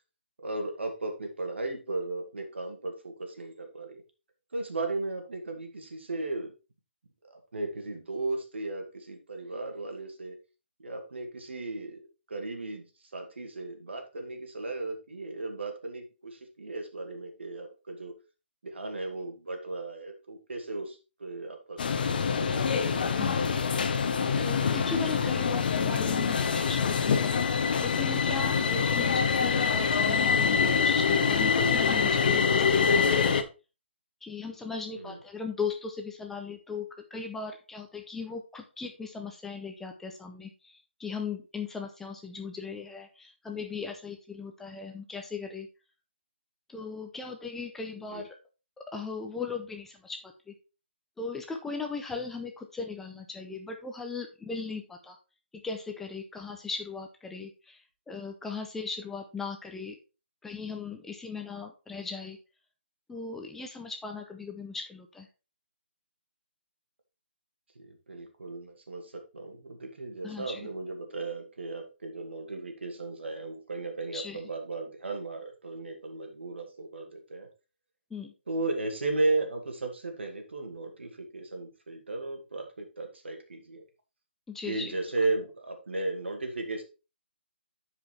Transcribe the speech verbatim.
और आप अपनी पढ़ाई पर, अपने काम पर फ़ोकस नहीं कर पा रही हैं। तो इस बारे में आपने कभी किसी से अपने किसी दोस्त या किसी परिवार वाले से या अपने किसी करीबी साथी से बात करने की सलाह की है बात करने की कोशिश की है इस बारे में कि आपका जो ध्यान है वो बँट रहा है, तो कैसे उस पे आपका कि हम समझ नहीं पाते। अगर हम दोस्तों से भी सलाह लें तो क कई बार क्या होता है कि वो खुद की इतनी समस्याएँ लेके आते हैं सामने, कि हम इन समस्याओं से जूझ रहे हैं, हमें भी ऐसा ही फ़ील होता है, हम कैसे करें? तो क्या होता है कि कई बार जी, अह, वो लोग भी नहीं समझ पाते। तो इसका कोई ना कोई हल हमें खुद से निकालना चाहिए, बट वो हल मिल नहीं पाता कि कैसे करें, कहाँ से शुरुआत करें, अ, कहाँ से शुरुआत ना करें, कहीं हम इसी में ना रह जाएँ। तो ये समझ पाना कभी-कभी मुश्किल होता है। जी, बिल्कुल मैं समझ सकता हूँ। तो देखिए हाँ जैसा जी। आपने मुझे बताया कि आपके जो नोटिफ़िकेशंस आए हैं वो कहीं न कहीं आपका जी। बार-बार ध्यान बाँटने पर मजबूर आपको कर देते हैं। हुँ। तो ऐसे में अब सबसे पहले तो नोटिफ़िकेशन फ़िल्टर और प्राथमिकता सेट कीजिए जी, कि जी, जैसे बिल्कुल। अपने नोटिफ़िकेश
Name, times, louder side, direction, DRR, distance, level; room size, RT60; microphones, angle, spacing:
voice 1, 0.4-4.0 4.5-6.5 7.3-10.4 10.8-18.1 18.6-21.9 22.4-23.0 35.0-35.2 47.9-48.2 67.8-77.5 78.5-83.8 84.6-86.8, right 2 dB, 75° right, 4 dB, 2.2 m, -35 dB
sound 1, 21.8-33.4, left 6 dB, 50° left, 0.9 m, -25 dB
voice 2, 24.3-27.3 27.8-33.4 34.2-36.9 37.1-40.7 41.0-45.7 46.7-48.3 48.9-50.2 50.5-50.6 51.2-55.2 55.6-57.8 58.1-59.9 60.4-62.4 63.1-65.3 70.2-70.6 74.1-74.4 78.1-78.3 84.5-84.9, left 4 dB, 5° left, 3 dB, 0.7 m, -38 dB
10.5 x 5.0 x 3.3 m, 0.31 s
figure-of-eight pair, 150°, 6 cm